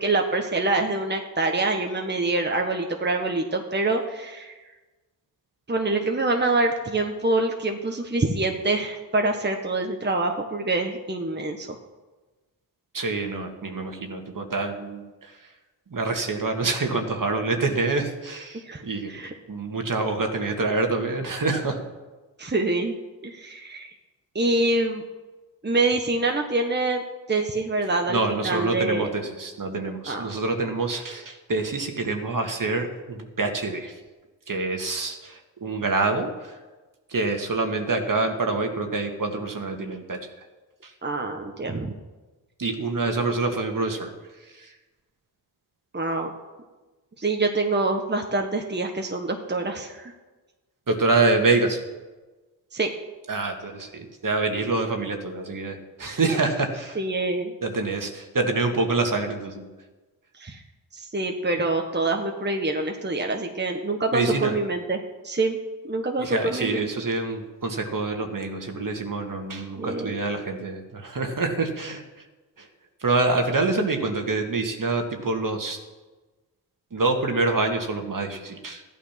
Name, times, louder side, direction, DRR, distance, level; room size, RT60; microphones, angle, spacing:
voice 1, 0.0-4.6 5.7-11.8 18.6-18.8 19.1-19.3 22.4-22.9 23.2-23.9 24.3-25.0 25.6-29.1 30.1-30.3 41.0-41.9 45.9-46.3 47.2-50.1 52.7-52.9 56.9-57.5 60.4-60.6 60.9-65.0 65.2-65.6 65.8-66.9 69.8-70.1, right 2 dB, 25° right, 3 dB, 1.5 m, -25 dB
voice 2, 12.9-15.3 15.9-19.1 19.5-21.8 28.1-33.9 34.5-36.5 37.1-40.3 40.8-40.9 42.6-44.1 44.5-44.7 50.9-51.8 53.3-57.0 57.6-59.6 64.1-64.5 66.2-72.0 72.6-72.7 73.0-75.8 76.9-78.8, right 3 dB, 45° right, 4 dB, 2.1 m, -26 dB
14.5 x 9.2 x 6.0 m, 1.2 s
supercardioid pair, 50°, 45 cm